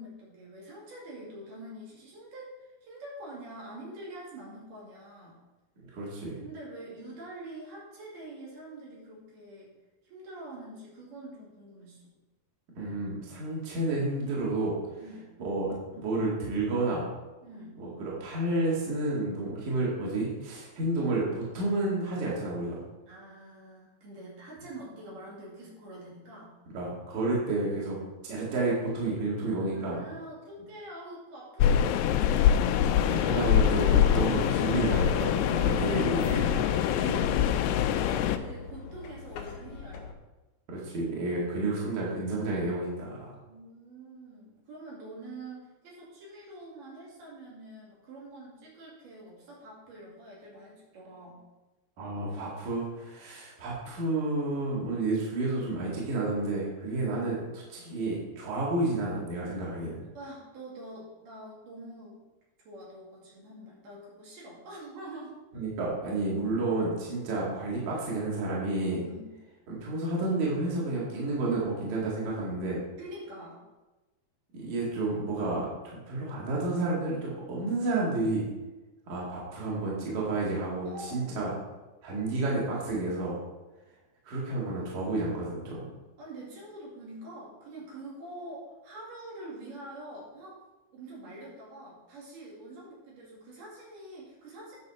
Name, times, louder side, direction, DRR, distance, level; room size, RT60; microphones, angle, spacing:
voice 1, 0.0-5.4 6.4-9.7 10.0-12.2 15.0-15.3 17.4-17.8 23.1-26.6 29.7-32.7 36.4-40.1 43.4-51.4 56.9-57.1 60.1-62.2 62.7-65.4 69.0-69.4 73.0-73.6 80.9-81.4 86.2-90.7 90.9-94.8, right 1 dB, 70° right, -5 dB, 4.3 m, -45 dB
voice 2, 5.9-6.4 12.7-14.8 15.4-17.1 17.8-22.8 26.7-28.0 28.2-30.0 33.0-36.6 37.0-37.2 40.7-43.3 52.0-60.0 65.5-69.0 69.7-72.8 74.5-75.7 76.1-78.5 79.1-81.5 82.0-83.4 84.2-85.9, right 2 dB, 50° right, -5 dB, 3.4 m, -30 dB
sound 1, 31.6-38.4, left 9 dB, 85° left, 2.6 m, -24 dB
sound 2, 33.0-40.1, left 4 dB, 70° left, 1.9 m, -44 dB
10.5 x 6.8 x 4.3 m, 1.1 s
omnidirectional pair, 4.7 m